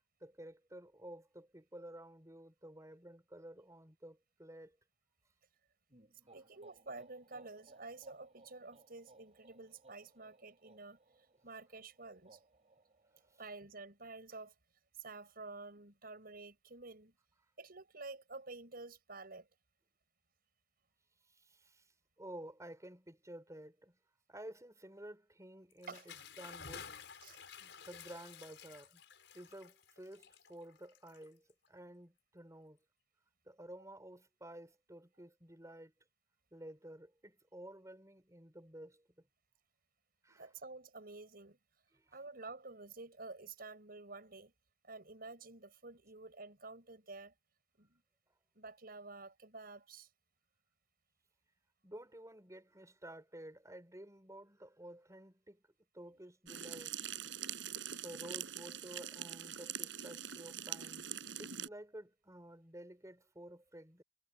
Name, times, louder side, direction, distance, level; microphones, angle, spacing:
voice 1, 0.2-4.8 13.3-13.4 21.3-21.9 22.2-24.0 24.3-26.9 27.6-29.0 29.3-32.8 33.4-35.9 36.5-39.3 40.2-40.5 41.9-42.2 51.8-55.6 55.9-57.0 57.8-64.0, right 1 dB, 15° right, 6.8 m, -52 dB
sound 1, 5.9-13.6, right 2 dB, 35° right, 5.7 m, -65 dB
voice 2, 6.3-11.0 11.4-12.4 13.4-14.5 14.9-17.1 17.6-19.5 25.9-26.1 27.2-27.4 40.3-41.6 42.1-44.5 44.8-47.3 47.8-48.0 48.5-50.1, right 3 dB, 55° right, 6.5 m, -50 dB
Bathtub (filling or washing) / Splash splatter, 25.7-31.7, left 6 dB, 70° left, 6.3 m, -53 dB
sound 2, 56.5-61.7, right 9 dB, 85° right, 6.6 m, -44 dB
head